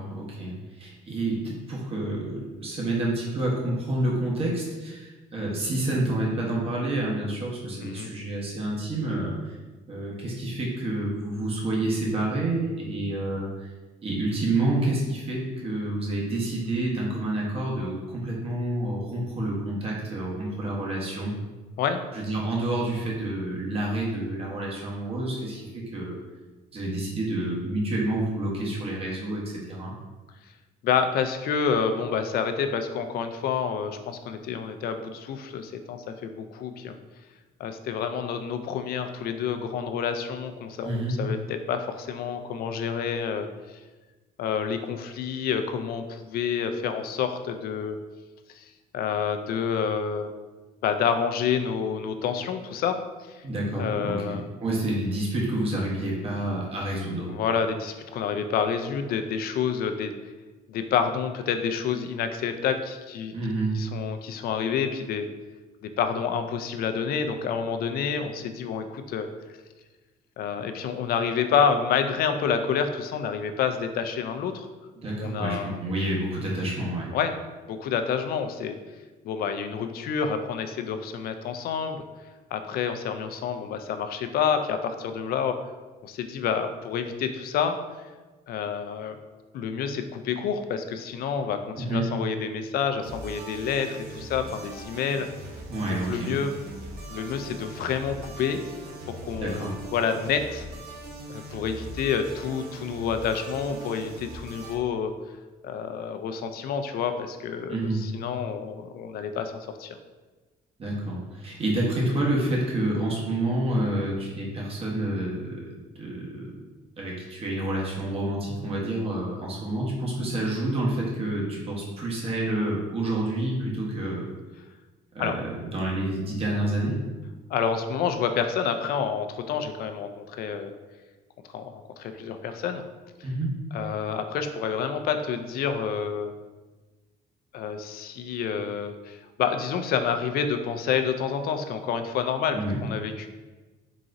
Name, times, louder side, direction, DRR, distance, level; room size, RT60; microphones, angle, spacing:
voice 1, 0.0-9.5 9.9-13.7 14.0-21.3 22.1-26.2 26.7-29.9 40.8-41.2 53.4-57.3 63.3-63.8 75.0-77.1 91.8-92.1 95.7-96.3 99.3-99.7 107.7-108.0 110.8-115.6 116.0-116.4 117.0-124.3 125.1-127.0 133.2-133.5 142.5-142.8, right 1 dB, 35° right, -3 dB, 1.1 m, -28 dB
voice 2, 30.8-37.0 37.6-43.5 44.4-48.0 48.5-48.7 48.9-50.3 50.8-53.0 53.3-53.4 53.7-54.4 57.3-60.1 60.7-63.3 63.8-65.3 65.8-69.3 70.4-74.7 75.2-75.7 77.1-77.3 77.7-78.7 79.2-82.0 82.5-85.6 86.0-87.8 88.5-89.2 89.5-95.3 95.9-96.5 97.1-98.6 99.1-100.7 101.3-105.1 105.6-110.0 125.2-125.3 127.5-130.7 131.5-132.8 133.7-136.3 137.5-143.3, left 7 dB, 65° left, 8 dB, 0.4 m, -28 dB
sound 1, 93.0-104.8, right 1 dB, 65° right, 1.0 m, -40 dB
4.0 x 3.7 x 2.5 m, 1.2 s
cardioid pair, 110°, 17 cm